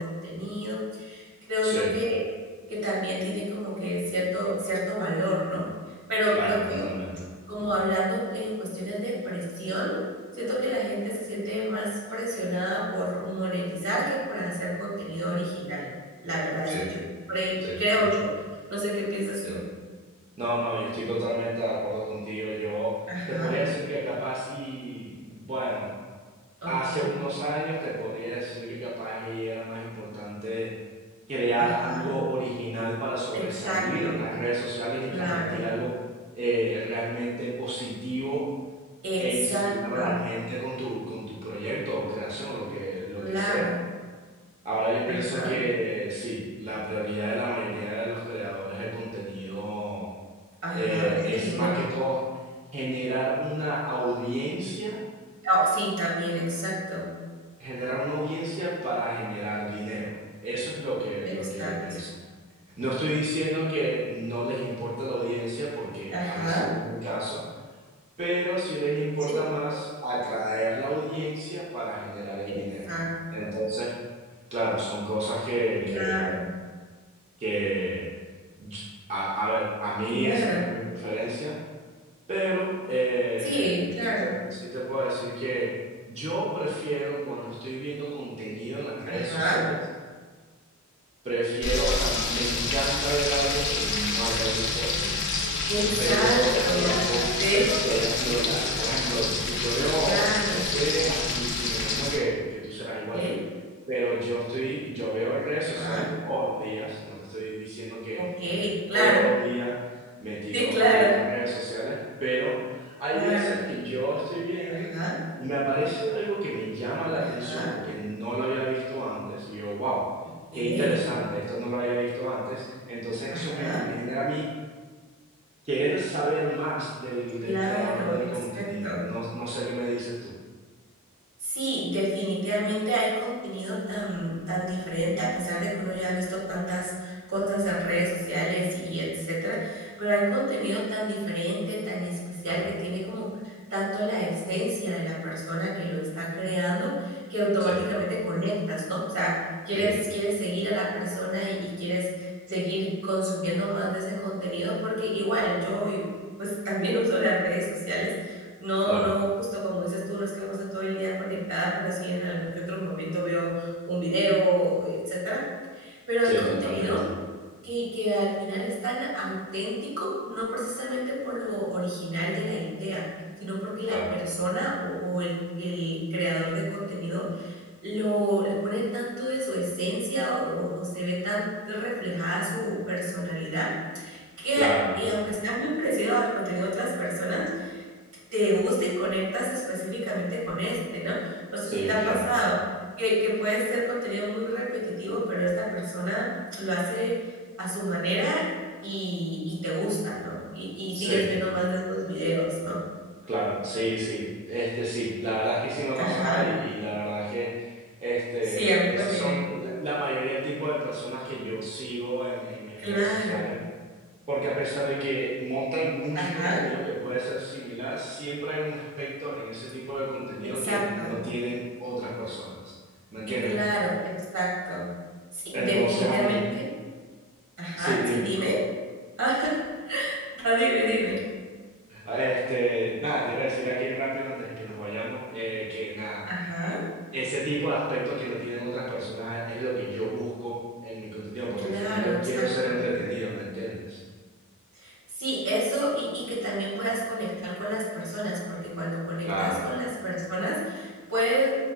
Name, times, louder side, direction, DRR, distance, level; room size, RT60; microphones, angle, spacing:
voice 1, 0.0-2.2 2.7-5.6 6.1-6.8 7.5-10.0 10.3-15.9 16.2-17.0 17.3-18.3 18.7-19.6 23.1-23.6 26.6-27.1 31.6-32.1 33.3-34.2 35.1-35.6 39.0-39.2 39.5-40.2 43.2-43.8 45.1-45.5 50.6-51.7 55.4-57.1 61.2-62.0 66.1-66.7 69.3-69.4 69.7-69.8 72.5-72.6 72.9-73.5 75.8-76.5 80.1-80.6 83.4-84.3 89.1-89.6 95.7-97.0 97.4-97.7 100.0-100.6 103.1-103.3 105.6-106.0 108.2-109.2 110.5-111.2 113.1-113.6 114.7-115.2 117.1-117.7 120.5-121.0 123.3-123.8 127.4-128.2 128.5-129.1 131.4-149.4 149.6-156.1 156.4-165.4 165.8-167.0 167.6-173.0 173.4-183.7 183.9-187.8 188.3-192.6 193.0-197.2 197.6-198.4 198.8-202.8 206.0-206.4 208.6-209.4 212.8-213.4 216.1-216.6 220.4-221.2 223.4-224.9 225.3-226.7 227.6-228.6 229.2-229.6 229.8-231.2 236.3-236.8 241.6-242.8 244.8-251.6, right 1 dB, 85° right, -7 dB, 1.3 m, -28 dB
voice 2, 6.3-7.3 16.7-16.8 17.6-18.1 19.4-19.6 20.4-22.9 23.3-25.9 26.7-30.7 31.3-35.9 36.3-38.5 39.2-43.7 44.6-50.1 50.7-52.2 52.7-55.0 57.6-60.1 60.4-62.1 62.8-67.4 68.2-72.9 73.3-73.9 74.5-76.2 77.4-78.1 78.6-81.6 82.3-85.7 86.1-89.8 91.2-95.2 95.7-97.2 97.8-103.2 103.9-108.2 108.6-109.8 110.2-114.9 115.4-120.0 120.5-124.5 125.6-130.3 142.4-142.7 147.6-147.8 149.7-149.9 158.9-159.1 166.2-167.1 173.9-174.1 184.6-184.9 191.7-192.3 200.9-201.3 203.3-213.6 214.3-222.7 223.1-223.5 225.5-226.5 227.8-228.2 231.9-236.3 237.1-244.0 249.2-249.6, right 1 dB, 30° right, -6 dB, 0.4 m, -30 dB
Frying (food), 91.6-102.2, left 3 dB, 50° left, 0.4 m, -28 dB
4.8 x 2.1 x 2.2 m, 1.4 s
head